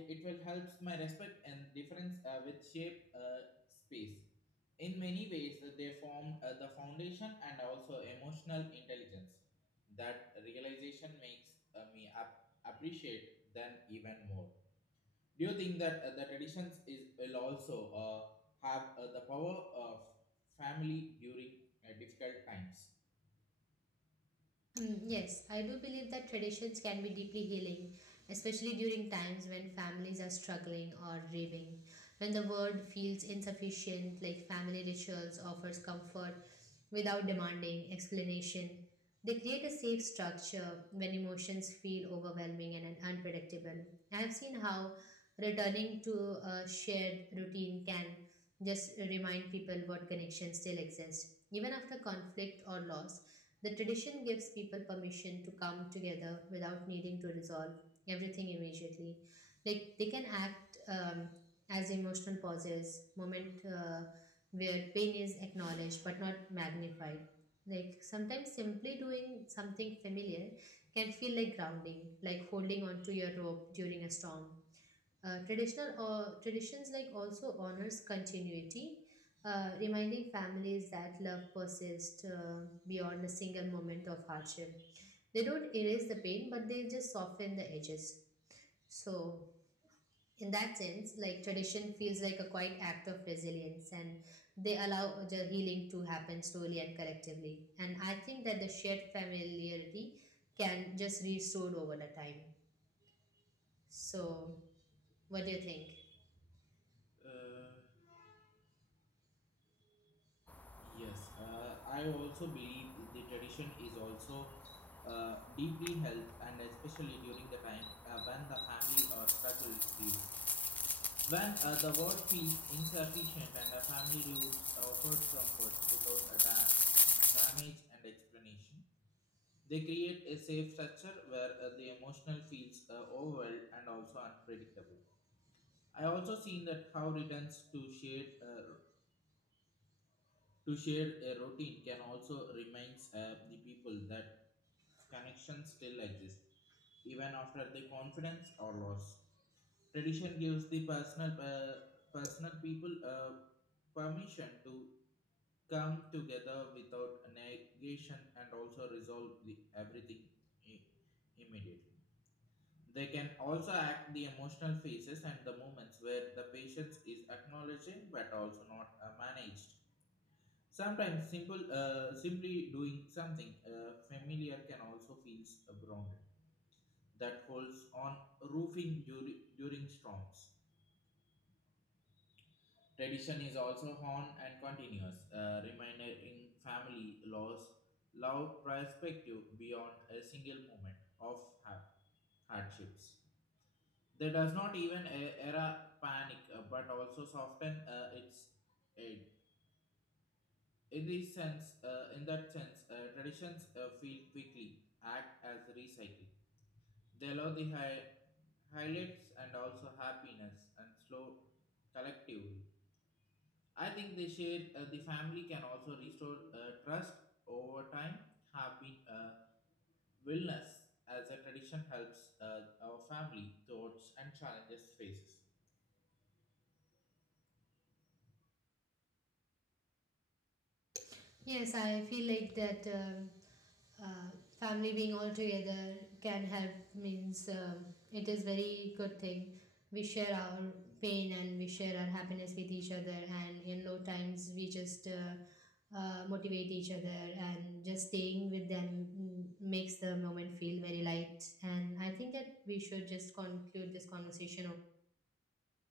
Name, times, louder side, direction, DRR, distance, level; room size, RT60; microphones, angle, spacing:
voice 1, 0.0-4.2 4.8-9.4 9.9-12.4 12.6-14.5 15.4-18.4 18.6-20.1 20.6-22.9 107.2-108.6 110.8-120.3 121.3-126.7 127.2-128.8 129.7-135.0 135.9-138.8 140.7-144.4 145.1-146.4 147.0-149.2 149.9-153.4 153.9-154.9 155.7-160.3 160.6-161.0 161.4-161.8 162.9-169.7 170.7-176.2 177.1-180.5 182.8-187.7 188.1-191.8 192.5-193.1 194.1-198.5 199.0-199.2 200.9-204.8 205.0-206.3 207.1-208.1 208.7-211.4 211.9-212.6 213.8-218.2 218.5-219.4 220.2-225.4, left 2 dB, 30° left, 2 dB, 0.9 m, -46 dB
voice 2, 24.7-38.8 39.2-48.2 48.6-51.2 51.5-57.7 58.1-61.3 61.7-67.3 67.7-74.6 75.2-88.1 88.5-89.4 90.4-100.3 100.6-102.5 103.9-104.6 105.3-106.2 111.1-111.2 146.9-147.0 148.2-148.5 230.9-239.7 239.9-254.7, right 1 dB, 20° right, 3 dB, 1.7 m, -43 dB
sound 1, 65.4-68.1, right 2 dB, 65° right, 3.7 m, -64 dB
sound 2, 110.5-127.6, left 3 dB, 10° left, 0.5 m, -38 dB
9.5 x 8.7 x 6.0 m, 0.68 s
head